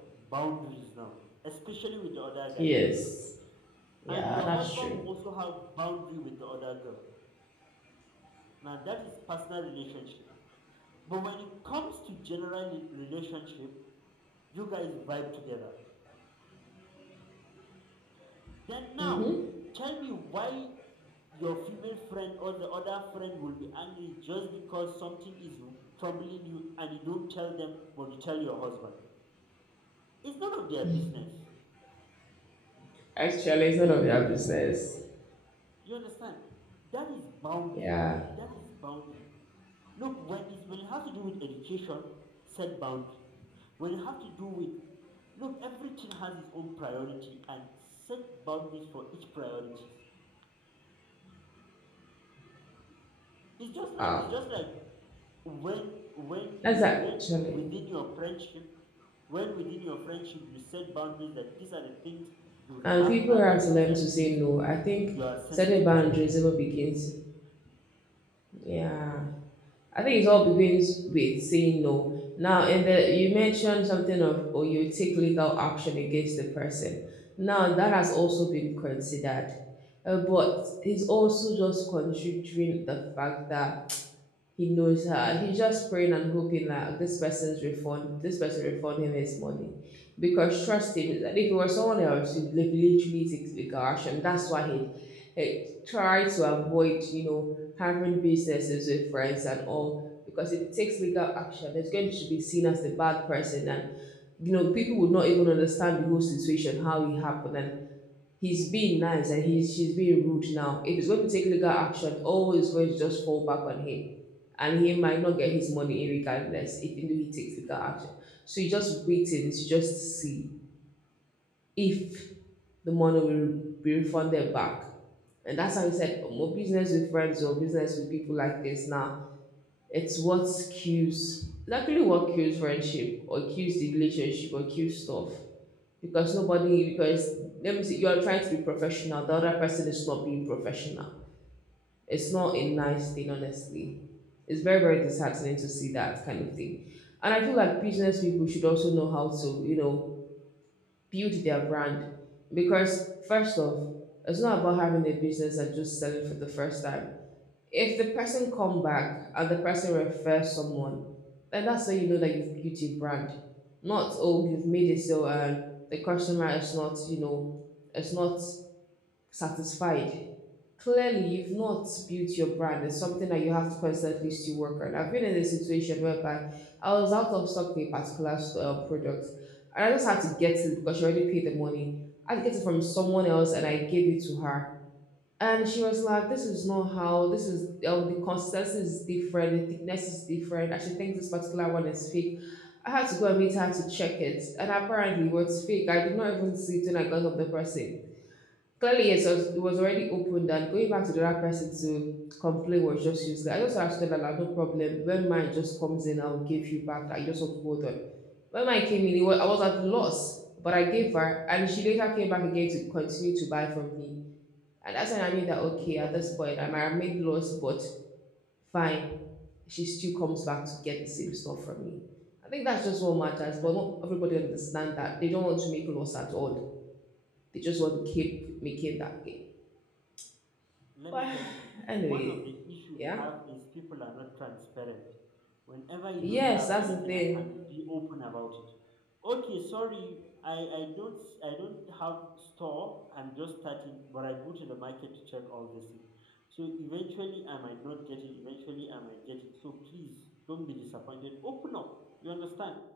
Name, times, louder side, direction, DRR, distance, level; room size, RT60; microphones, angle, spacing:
voice 1, 0.2-1.1 1.4-2.7 4.1-7.0 8.6-10.2 11.1-13.7 14.5-15.7 18.6-19.3 19.7-20.7 21.0-28.9 30.2-31.3 35.8-36.4 36.9-37.9 38.4-39.2 39.9-42.0 42.5-43.0 43.6-44.7 45.3-47.7 48.1-49.0 49.3-49.7 53.6-54.6 55.4-58.6 59.3-62.2 62.6-64.3 65.1-65.6 215.8-216.3 223.6-223.7 231.0-231.7 231.9-235.0 235.7-238.6 239.2-250.1 250.5-251.8 252.2-252.7, right 1 dB, 25° right, 6 dB, 1.0 m, -40 dB
voice 2, 2.6-3.1 4.1-5.0 17.0-17.1 19.0-19.3 30.8-31.0 33.2-35.0 37.8-38.3 54.0-54.2 56.6-57.5 62.8-65.1 65.6-67.1 68.6-69.3 69.9-72.1 72.4-79.4 80.0-80.5 80.8-84.0 84.6-95.5 95.8-97.4 97.8-99.9 100.4-104.1 104.4-107.7 108.4-114.0 114.6-117.9 118.2-120.4 121.8-122.2 122.8-123.5 123.8-124.7 125.4-129.1 129.9-131.4 131.7-135.4 136.1-141.0 142.1-143.9 144.5-150.0 151.1-152.0 152.5-153.0 153.2-153.8 154.2-157.0 157.7-159.1 159.3-161.0 161.5-163.3 163.8-165.6 165.9-167.4 167.9-168.5 169.3-170.2 170.9-179.2 179.4-181.9 182.3-184.6 185.4-197.9 198.8-202.0 202.4-208.0 208.5-210.3 210.6-214.1 214.8-217.9 218.7-219.1 219.7-222.0 222.4-226.6 227.5-228.3 228.6-229.4 231.1-232.3 233.0-233.2 236.2-237.4, equal, 5° left, 1 dB, 0.9 m, -28 dB
9.4 x 6.5 x 4.9 m, 0.95 s
head